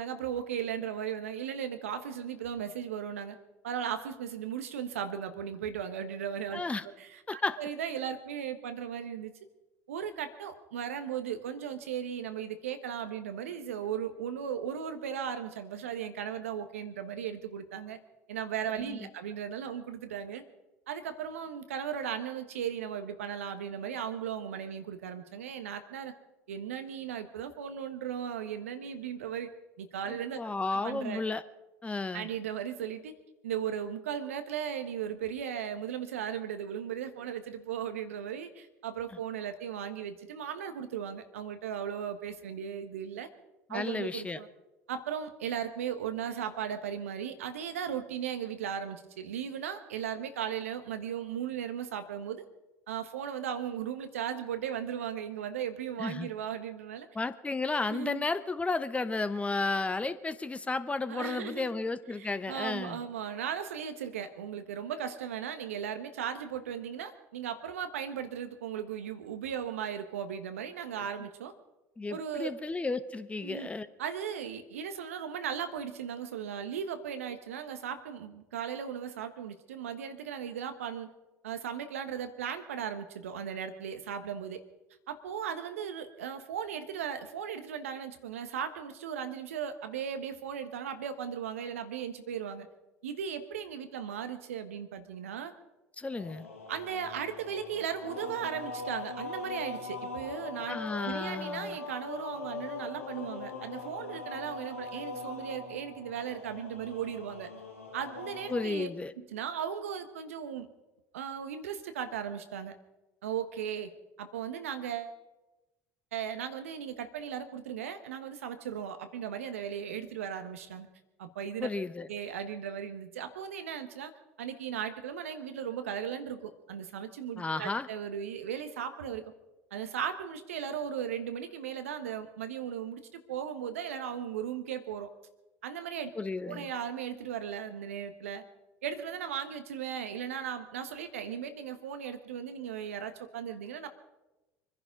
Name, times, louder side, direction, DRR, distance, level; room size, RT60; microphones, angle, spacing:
voice 1, 0.0-3.4 3.6-9.3 9.9-18.0 18.3-20.4 20.9-26.1 26.5-29.5 29.8-30.4 30.7-31.2 32.1-33.1 33.4-43.3 43.7-44.5 44.9-52.4 52.9-57.1 57.9-58.3 61.1-61.7 62.2-71.5 72.1-72.5 73.4-73.7 74.0-81.1 81.4-84.6 85.1-92.7 93.0-95.5 96.7-107.5 107.9-108.9 109.2-110.7 111.1-112.7 113.2-113.9 114.2-115.2 116.1-120.9 121.2-121.7 122.1-124.1 124.4-129.2 129.7-135.1 135.6-136.1 136.5-138.4 138.8-143.9, right 8 dB, 80° right, 9 dB, 1.2 m, -37 dB
voice 2, 6.5-6.8 7.3-7.6 18.9-19.1 30.1-31.4 31.8-32.3 43.7-44.4 56.0-56.3 57.1-63.0 71.0-71.1 72.0-73.9 96.0-96.5 100.7-101.8 108.5-109.1 121.6-122.1 127.4-127.9 136.2-136.7, left 3 dB, 15° left, 12 dB, 1.0 m, -33 dB
sound 1, 96.1-108.6, left 3 dB, 90° left, 1.9 m, -41 dB
24.5 x 10.5 x 5.2 m, 1.0 s
hypercardioid pair, 65°, 7 cm